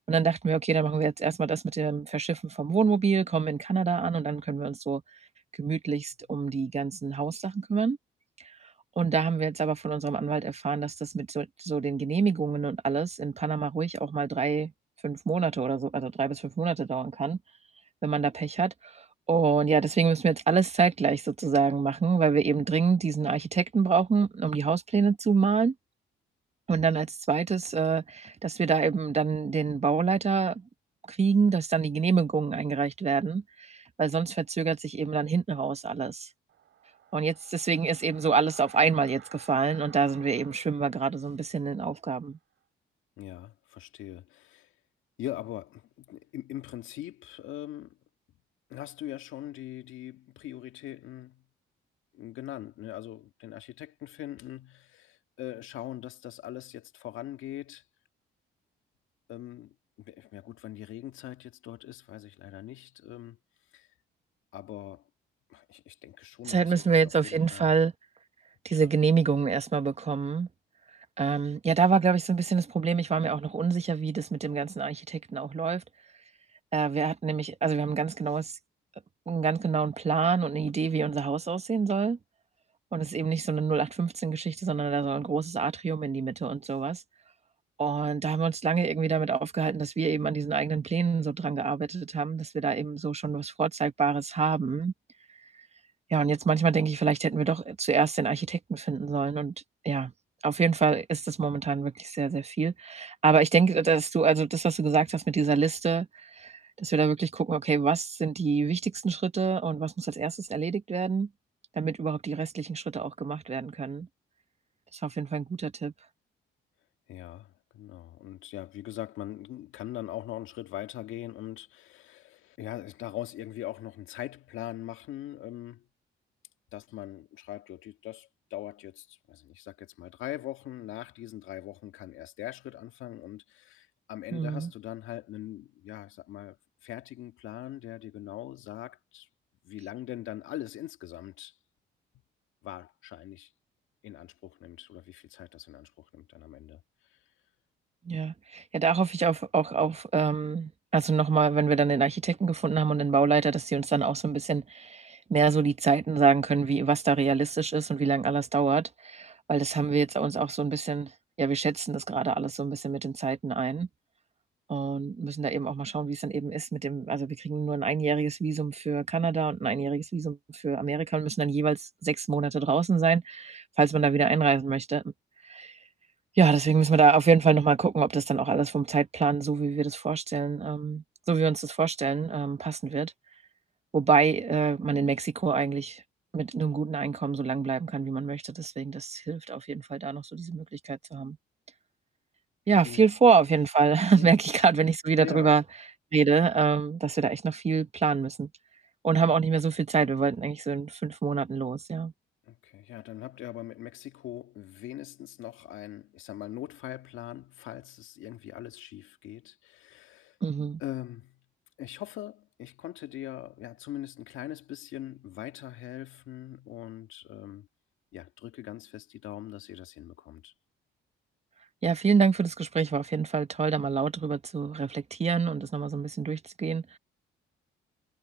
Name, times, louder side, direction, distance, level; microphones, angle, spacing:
voice 1, 0.1-5.0 5.6-8.0 8.4-8.5 9.0-14.7 15.0-17.4 18.0-25.7 26.7-30.6 31.1-36.3 37.1-42.4 66.5-67.9 68.6-70.5 71.2-75.8 76.7-78.6 79.3-82.2 82.9-87.0 87.8-94.9 96.1-99.5 99.8-100.1 100.4-111.3 111.8-114.1 114.9-115.9 134.3-134.7 148.0-161.1 161.4-163.9 164.7-175.0 175.4-175.8 176.4-183.1 183.9-186.0 186.3-191.4 192.7-195.6 196.1-198.5 199.0-202.1 210.4-210.8 221.8-227.0, right 5 dB, 35° right, 1.1 m, -26 dB
sound 1, 36.5-41.6 41.9-42.0, right 10 dB, 70° right, 4.9 m, -52 dB
voice 2, 43.2-44.7 45.2-48.0 48.7-51.4 52.1-57.8 59.3-63.4 63.7-63.9 64.5-65.1 65.5-67.7 68.7-68.8 117.1-125.8 126.7-136.6 136.8-139.3 139.6-141.5 142.6-143.5 144.0-146.8 147.1-147.2 192.8-193.1 194.1-194.7 195.2-195.6 199.2-199.4 202.5-210.4 210.8-211.4 211.8-217.7 218.1-220.5, left 13 dB, 85° left, 2.0 m, -41 dB
cardioid pair, 90°, 20 cm